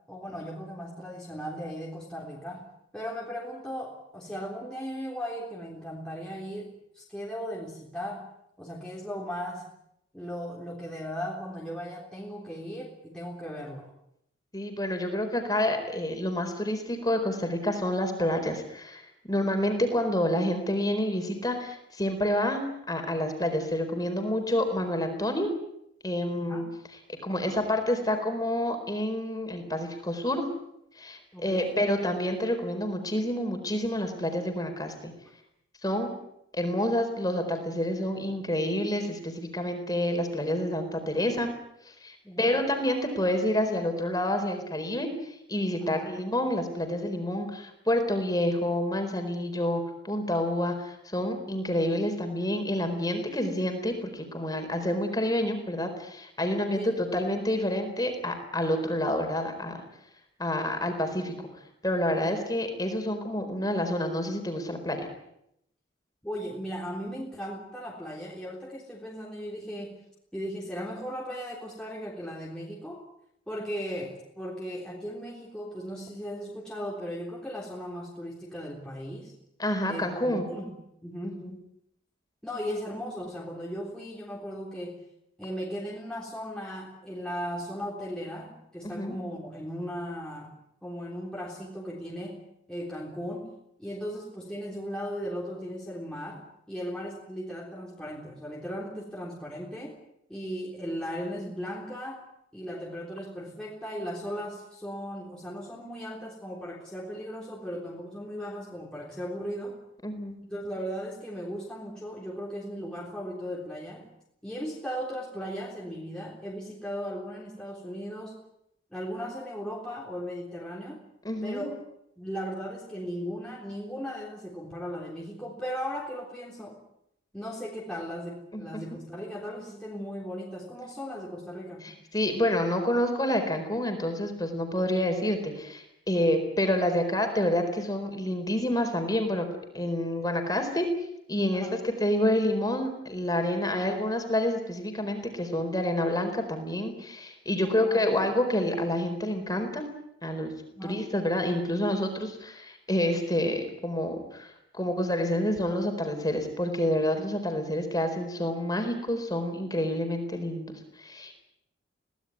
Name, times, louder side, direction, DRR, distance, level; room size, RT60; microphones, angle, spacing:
voice 1, 0.1-8.3 8.6-9.7 10.1-13.9 26.3-26.7 31.3-31.8 42.2-42.6 45.8-46.1 56.7-56.9 62.2-62.3 66.2-70.0 70.3-73.0 73.5-79.3 79.9-80.8 81.0-81.4 82.4-85.0 85.4-90.5 90.8-92.4 92.7-93.5 93.8-100.0 100.3-102.2 102.5-109.8 110.5-114.1 114.4-118.4 118.9-121.0 121.4-121.7 122.2-126.8 127.3-131.9 141.5-141.8 147.6-148.1 150.8-151.1, equal, 5° left, -4 dB, 3.6 m, -37 dB
voice 2, 14.5-25.5 26.0-26.6 27.2-30.4 31.0-35.1 35.8-36.1 36.5-41.5 41.9-59.8 60.4-61.3 61.8-65.1 79.6-80.4 81.4-81.5 89.0-89.2 110.0-110.4 121.2-121.6 128.5-128.6 131.8-139.5 139.7-140.9 141.3-149.8 150.2-150.5 150.8-161.3, left 1 dB, 20° left, 5 dB, 4.3 m, -28 dB
22.5 x 18.0 x 9.6 m, 0.78 s
head